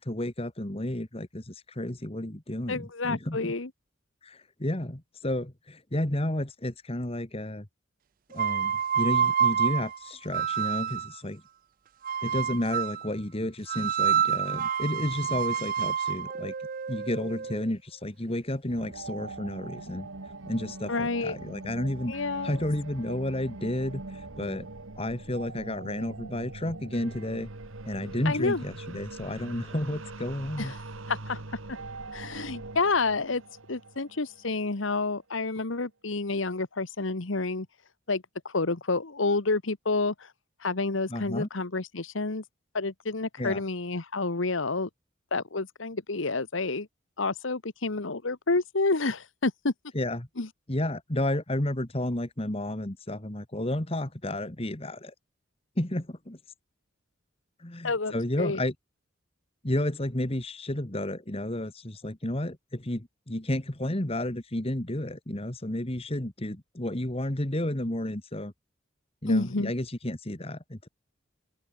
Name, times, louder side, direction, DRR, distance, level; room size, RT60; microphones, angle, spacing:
voice 1, 0.0-3.5 4.2-7.7 8.3-11.4 12.2-16.5 16.9-20.1 20.5-22.1 22.4-24.7 25.0-27.5 27.8-30.7 41.1-41.5 43.4-43.6 49.9-50.3 50.7-55.1 55.8-56.4 57.6-58.7 59.6-68.5 69.2-70.9, left 1 dB, 30° left, 1.9 m, -32 dB
voice 2, 2.7-3.7 20.9-21.3 22.1-22.6 28.2-28.6 30.6-30.8 31.1-31.4 32.1-33.4 33.7-37.7 38.1-40.3 40.6-42.4 42.7-44.9 45.3-46.9 47.2-49.7 50.4-50.5 57.8-58.6 69.3-69.7, left 3 dB, 70° left, 1.3 m, -29 dB
sound 1, 8.3-11.2 12.0-13.1 13.7-17.7, right 8 dB, 45° right, 0.4 m, -28 dB
sound 2, 18.7-34.9, right 2 dB, 80° right, 1.6 m, -42 dB
open air
head